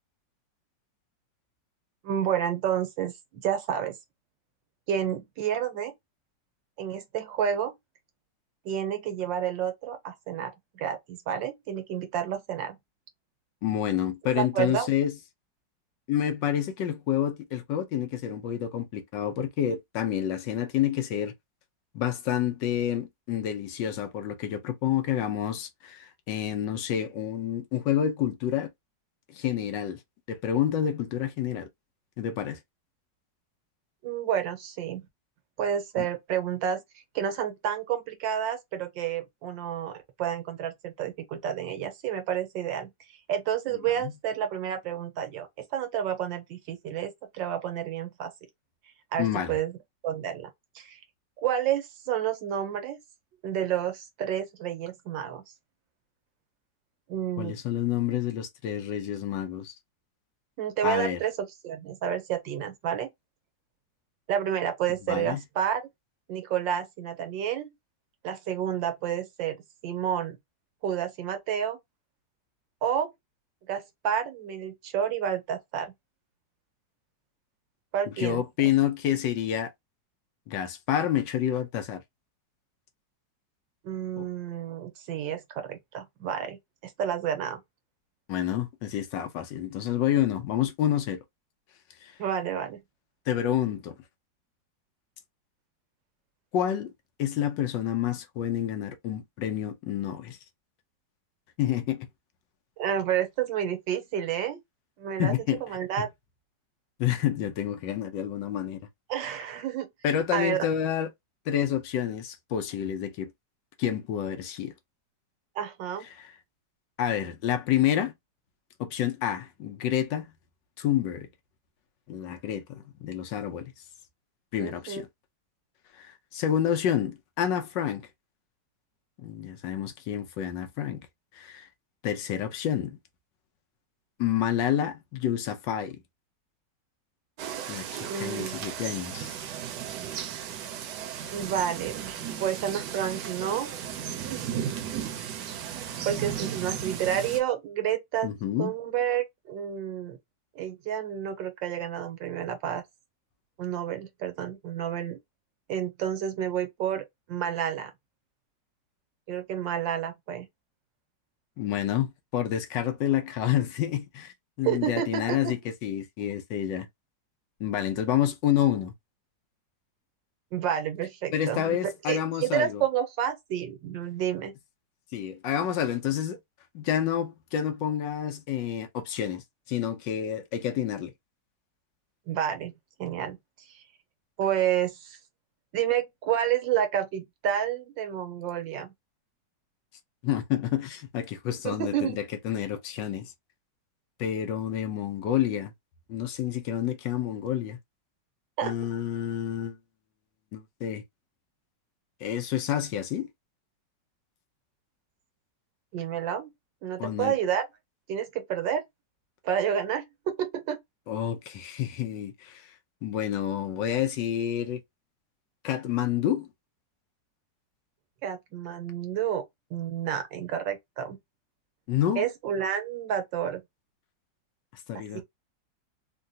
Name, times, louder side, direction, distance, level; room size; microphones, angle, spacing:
voice 1, 2.0-3.9 4.9-5.9 6.8-7.7 8.6-12.8 14.4-14.9 34.0-35.0 35.6-36.8 37.1-42.9 43.3-48.3 49.1-49.8 50.0-50.5 50.7-51.0 51.4-53.0 53.4-55.4 57.1-57.5 60.6-63.1 64.3-65.9 66.3-67.7 68.2-69.6 69.8-70.4 70.8-71.8 72.8-73.1 73.7-75.9 77.9-78.4 83.8-87.6 92.2-92.8 102.8-104.6 105.0-105.3 105.6-106.1 109.1-109.9 110.3-110.6 115.5-116.1 124.6-125.0 138.1-138.7 141.3-142.1 142.4-143.7 144.3-144.5 146.1-148.3 148.6-150.2 150.5-152.8 153.6-155.2 155.7-157.9 159.3-160.5 164.6-165.5 170.5-171.8 172.1-174.5 182.3-182.7 183.0-183.4 183.7-183.8 184.4-185.2 185.7-188.9 191.6-192.2 198.6-198.7 205.9-206.5 206.8-207.6 208.1-208.8 209.4-210.8 218.2-219.4 219.7-221.2 222.2-223.6 225.1-225.2, right 9 dB, 90° right, 1.6 m, -30 dB
voice 2, 13.6-15.1 16.1-21.3 21.9-28.7 29.3-30.0 30.3-31.7 32.2-32.6 36.0-36.1 43.7-43.8 49.2-49.6 57.4-59.7 60.8-61.2 65.1-65.4 78.1-79.7 80.5-82.0 84.2-84.3 88.3-91.2 92.0-92.1 93.3-93.9 96.5-96.9 97.2-100.4 101.6-102.1 105.2-105.6 106.0-106.1 107.0-108.8 110.0-111.1 111.5-113.3 113.8-114.7 116.1-116.3 117.0-118.1 118.8-120.2 120.8-121.3 122.1-123.7 124.5-125.1 126.0-128.1 129.2-131.0 131.3-131.7 132.0-133.0 134.2-136.0 137.7-139.5 148.2-148.7 161.6-166.9 167.6-168.9 171.3-172.8 175.1-176.4 176.7-181.1 190.2-193.3 194.2-195.7 196.1-197.8 198.6-199.8 200.5-201.0 202.2-203.3 207.0-207.4 211.1-212.7 213.0-214.8 215.6-216.5 221.9-222.2 224.9-225.2, left 10 dB, 85° left, 1.4 m, -28 dB
sound 1, 137.4-147.4, right 9 dB, 70° right, 1.2 m, -35 dB
3.8 x 2.2 x 2.7 m
omnidirectional pair, 1.9 m